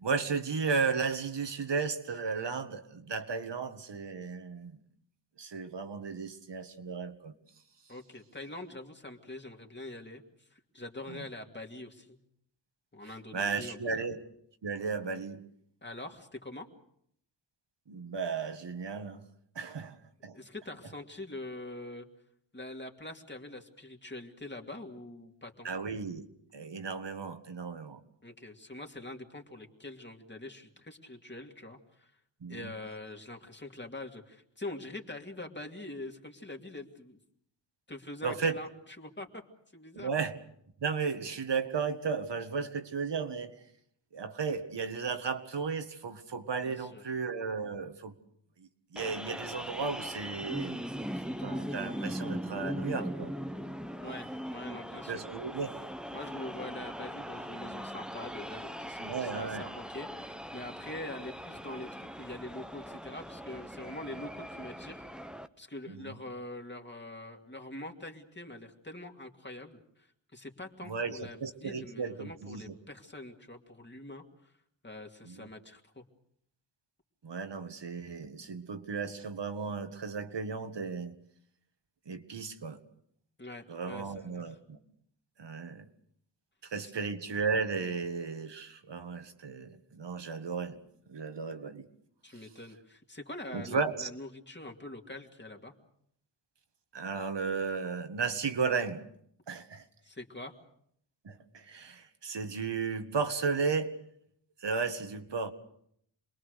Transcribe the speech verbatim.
Moi, je te dis, euh, l'Asie du Sud-Est, euh, l'Inde, la Thaïlande, c'est c'est vraiment des destinations de rêve, quoi. Ok, Thaïlande, j'avoue, ça me plaît, j'aimerais bien y aller. J'adorerais aller à Bali aussi, ou en Bah, je Indonésie, en suis tout cas. allé, je suis allé à Bali. Alors, c'était comment? Bah, génial, hein. Est-ce que tu as ressenti le la, la place qu'avait la spiritualité là-bas ou pas tant? Ah oui, énormément, énormément. Ok, parce que moi, c'est l'un des points pour lesquels j'ai envie d'aller. Je suis très spirituel, tu vois. Et Mhm. euh, j'ai l'impression que là-bas, je- tu sais, on dirait tu arrives à Bali et c'est comme si la ville, elle te, te faisait En un fait, câlin, tu vois. C'est bizarre. ouais, non mais je suis d'accord avec toi. Enfin, je vois ce que tu veux dire, mais après, il y a des attrapes touristes. Faut, faut pas aller Bien non sûr. plus. euh, faut, il y a, il y a des endroits où c'est, t'as l'impression d'être à New York, quoi. Ouais, ouais, non, bien Tu vois ce sûr. que je veux dire? Moi, je me vois aller à Bali dans une maison sympa, de belles piscines, Ouais, tout ça, ça, ouais. ok. Mais après, aller plus dans les trucs où il y a les locaux, et cetera. Parce que c'est vraiment les locaux qui m'attirent. Parce que le- leur, Mhm. euh, leur, euh, leur mentalité m'a l'air tellement incroyable que c'est pas tant Ouais, ils pour sont la très ville, mais spirituels, comme vraiment tu pour les disais. personnes, tu vois, pour l'humain. Euh, ça, ça Mhm. m'attire trop. Ouais, non, mais c'est, c'est une population vraiment euh, très accueillante et, et peace, quoi. Ouais, ouais, Vraiment, ça. ouais, ouais. Très spirituel et ah ouais, c'était non, j'ai adoré. J'ai adoré Bali. Tu m'étonnes. C'est quoi Et la, tu la, vois, la nourriture un peu locale qu'il y a là-bas? alors le nasi goreng, C'est quoi? c'est du porcelet. C'est vrai, c'est du porc.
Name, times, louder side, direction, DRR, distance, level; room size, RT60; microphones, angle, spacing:
voice 1, 0.0-4.8 5.4-7.3 11.1-11.3 13.3-14.2 14.6-15.4 17.9-19.3 19.6-20.4 25.6-26.3 26.5-28.0 32.4-32.7 38.2-38.6 40.0-40.4 40.8-43.6 44.1-48.1 48.6-50.9 51.4-53.3 55.1-55.8 59.0-59.7 65.9-66.2 70.8-72.7 75.2-75.5 77.2-81.2 82.1-82.8 83.7-84.8 85.4-85.9 86.6-90.8 91.1-91.9 93.5-94.1 96.9-99.1 99.5-99.9 101.2-104.0 104.6-105.5, right 5 dB, 65° right, 8 dB, 1.9 m, -34 dB
voice 2, 7.9-10.2 10.5-12.2 12.9-14.1 15.8-16.7 20.3-22.1 22.5-25.7 28.2-32.1 32.5-37.2 37.9-38.7 39.0-39.4 39.7-40.1 46.6-47.0 54.0-55.2 56.1-65.0 65.6-74.5 74.8-76.0 83.4-84.6 86.8-86.9 92.2-95.7 100.0-100.5, left 2 dB, 25° left, 3 dB, 2.5 m, -44 dB
sound 1, 49.0-65.5, equal, ahead, 0.9 m, -40 dB
28.0 x 21.5 x 6.6 m, 0.69 s
wide cardioid pair, 105°, 46 cm